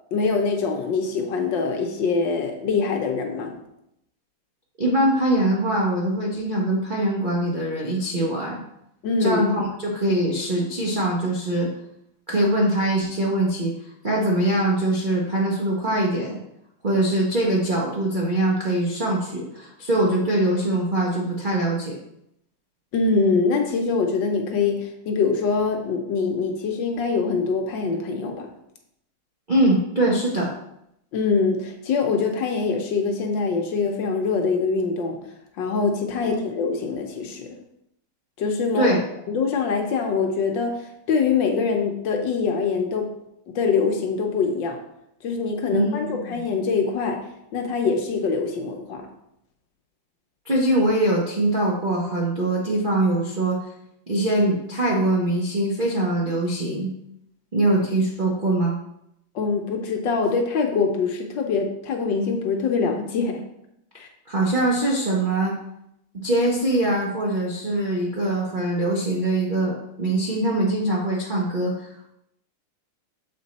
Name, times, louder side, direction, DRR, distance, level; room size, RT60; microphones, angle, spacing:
voice 1, 0.1-3.5 9.0-9.4 22.9-28.5 31.1-35.2 35.6-37.5 38.4-38.9 39.3-43.1 43.5-44.8 45.2-47.2 47.5-49.1 59.3-63.4 63.9-64.1, left 4 dB, 65° left, 3 dB, 1.4 m, -24 dB
voice 2, 4.8-8.6 9.2-11.7 12.3-13.7 14.0-16.4 16.8-22.0 29.5-30.5 36.2-36.4 38.7-39.0 45.7-46.4 50.4-53.6 54.1-56.9 57.5-58.7 64.3-65.6 66.1-72.1, right 1 dB, 45° right, -4 dB, 0.6 m, -23 dB
7.1 x 4.4 x 4.1 m, 0.79 s
omnidirectional pair, 2.3 m